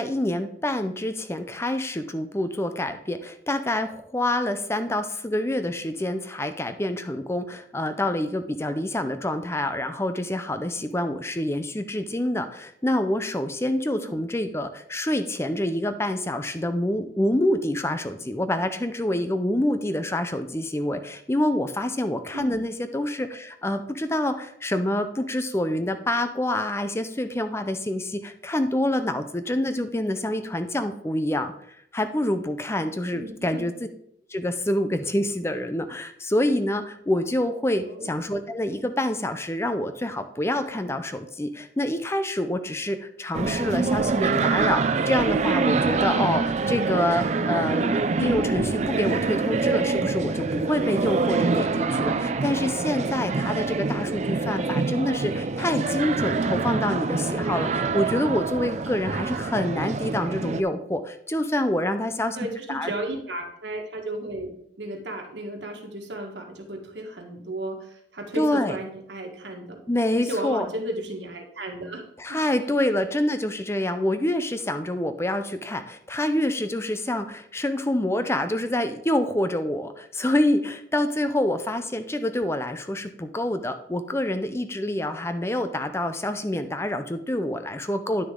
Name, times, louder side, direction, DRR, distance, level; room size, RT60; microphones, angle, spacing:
voice 1, 0.0-31.5 31.9-33.7 34.3-62.4 62.7-62.9 68.4-68.8 69.9-70.7 72.2-88.2, left 1 dB, 15° left, 9 dB, 0.6 m, -27 dB
voice 2, 33.1-33.7 37.8-38.2 62.3-69.8 70.2-72.0, right 1 dB, 85° right, 2 dB, 1.6 m, -34 dB
sound 1, 43.3-60.6, right 4 dB, 40° right, 0.4 m, -25 dB
10.0 x 6.5 x 3.8 m, 0.72 s
head